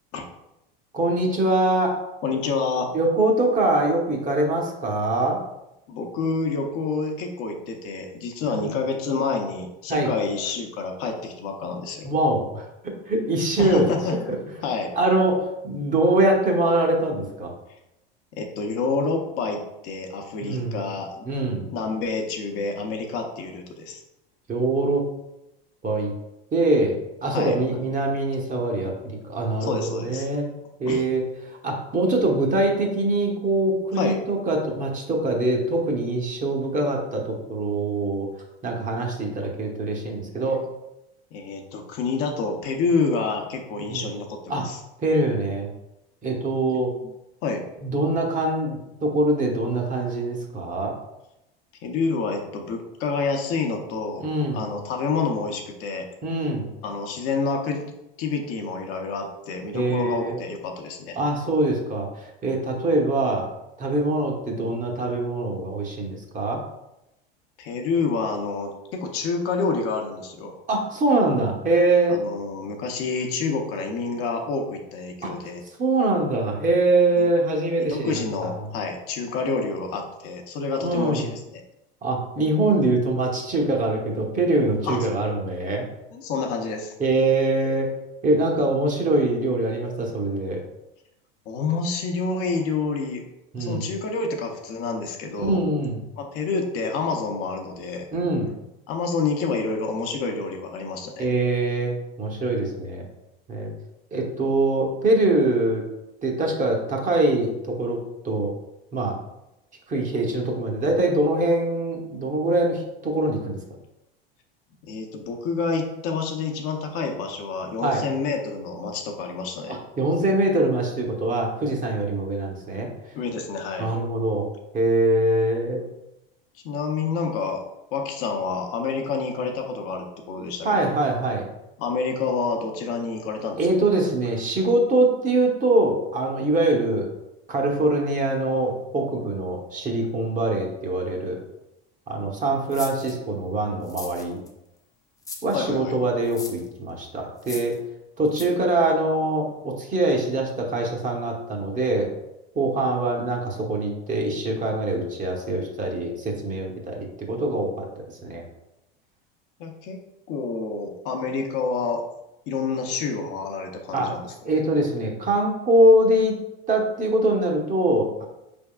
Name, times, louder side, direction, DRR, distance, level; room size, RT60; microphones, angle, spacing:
voice 1, 0.9-2.0 2.9-5.4 8.4-8.8 9.9-10.1 12.0-13.9 14.3-14.4 14.9-17.5 20.4-20.8 21.3-21.7 24.5-25.1 25.8-26.1 26.5-30.5 30.8-38.3 38.6-40.6 43.9-44.1 44.5-44.7 45.0-45.7 46.2-46.9 47.8-50.9 54.2-54.7 56.2-56.7 59.7-60.4 61.2-63.5 63.8-66.6 70.7-72.2 75.2-75.3 75.8-78.1 78.4-78.5 80.8-81.3 82.0-85.9 87.0-87.9 88.2-90.6 93.5-93.8 95.4-96.0 98.1-98.5 101.2-103.0 103.5-103.7 104.1-105.8 106.2-108.5 108.9-109.2 109.9-113.6 117.8-118.0 119.7-122.9 123.8-124.5 124.7-125.8 130.6-131.5 133.6-137.1 137.5-141.4 142.1-144.4 145.4-147.7 148.2-152.1 152.5-157.9 158.2-158.4 163.9-164.1 164.4-166.4 166.7-168.2, right 2 dB, 25° right, 1 dB, 0.9 m, -23 dB
voice 2, 2.2-2.9 5.9-12.1 13.6-14.4 14.6-14.9 18.4-21.2 21.7-24.0 27.3-27.6 29.6-30.3 30.9-31.1 34.0-34.2 41.3-44.8 47.4-47.6 51.8-54.2 54.5-56.1 56.8-57.9 58.2-61.2 67.6-70.5 72.1-75.6 77.2-77.3 77.8-81.6 84.8-85.1 86.1-86.9 91.5-93.2 93.6-95.6 96.2-98.1 98.9-101.3 114.9-119.8 123.1-123.9 126.6-127.6 127.9-130.9 131.8-133.8 145.5-145.9 159.6-160.0 160.3-162.0 162.5-164.2, left 4 dB, 50° left, 3 dB, 0.7 m, -28 dB
sound 1, 142.7-143.1 143.8-144.5 145.2-145.6 146.3-146.7 147.4-147.8 148.3-148.4, left 4 dB, 10° left, 0.5 m, -37 dB
4.5 x 3.5 x 2.3 m, 0.90 s
hypercardioid pair, 90°, 30 cm